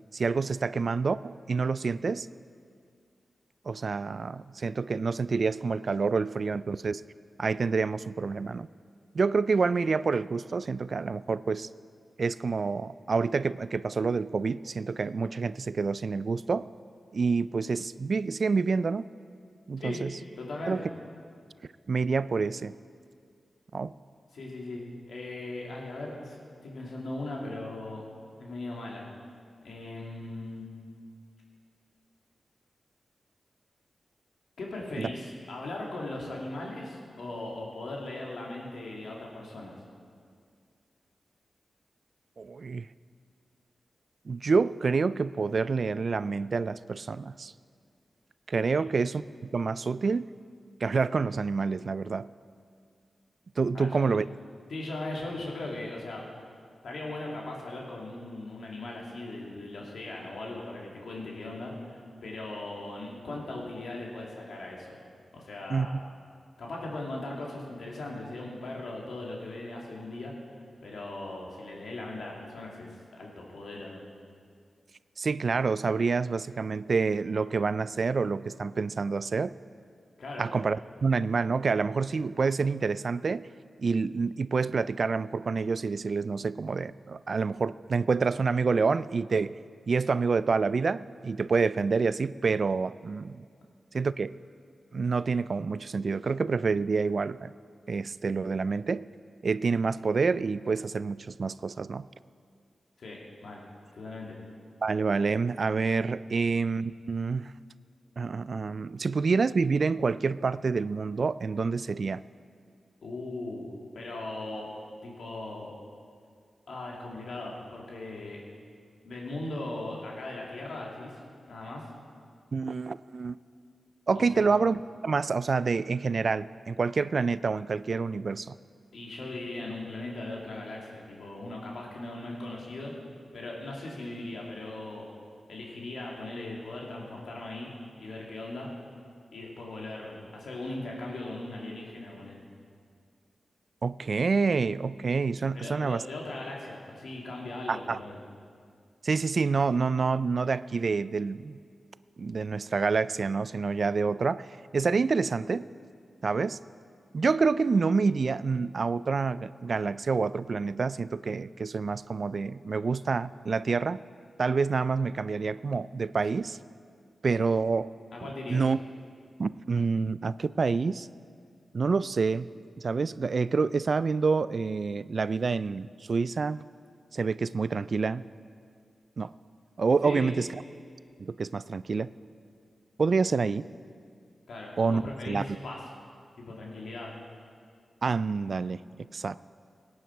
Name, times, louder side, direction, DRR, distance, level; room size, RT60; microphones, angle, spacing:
voice 1, 0.1-2.3 3.7-7.0 7.4-8.7 9.1-11.7 12.2-16.6 17.1-19.1 19.7-20.1 20.7-20.8 21.9-22.7 23.7-23.9 35.0-35.1 42.4-42.9 44.3-47.5 48.5-49.2 49.5-50.3 50.8-52.3 53.6-54.3 65.7-66.0 75.2-79.5 80.4-83.5 83.8-89.6 89.9-93.4 93.9-94.4 94.9-97.5 97.9-99.1 99.4-102.1 104.8-107.5 108.2-112.2 122.5-123.4 124.1-128.5 143.8-146.0 147.7-148.0 149.0-151.6 152.2-154.5 154.7-155.7 156.2-156.6 157.1-164.0 164.4-166.6 167.2-167.9 168.5-168.8 169.4-171.1 171.7-172.5 172.8-176.6 177.1-178.2 179.2-179.3 179.8-180.6 181.2-182.1 183.0-183.6 184.8-185.4 188.0-188.8 189.1-189.4, right 4 dB, 65° right, 17 dB, 0.3 m, -27 dB
voice 2, 20.4-20.9 24.3-24.8 25.1-26.4 26.6-28.0 28.4-29.1 29.6-30.7 34.6-39.8 48.7-48.8 53.7-54.1 54.7-56.2 56.8-65.0 65.3-65.9 66.6-70.4 70.8-74.0 80.2-80.5 103.0-103.6 103.9-104.4 113.0-113.7 113.9-114.7 115.0-115.7 116.7-118.4 119.0-121.1 121.5-121.8 124.1-124.4 128.9-132.9 133.3-135.1 135.5-137.7 138.0-138.7 139.3-142.4 145.5-148.2 168.1-168.6 180.0-180.3 184.5-185.8 186.4-187.1, left 2 dB, 80° left, -2 dB, 2.4 m, -39 dB
17.5 x 9.6 x 4.6 m, 2.2 s
cardioid pair, 40°, 0 cm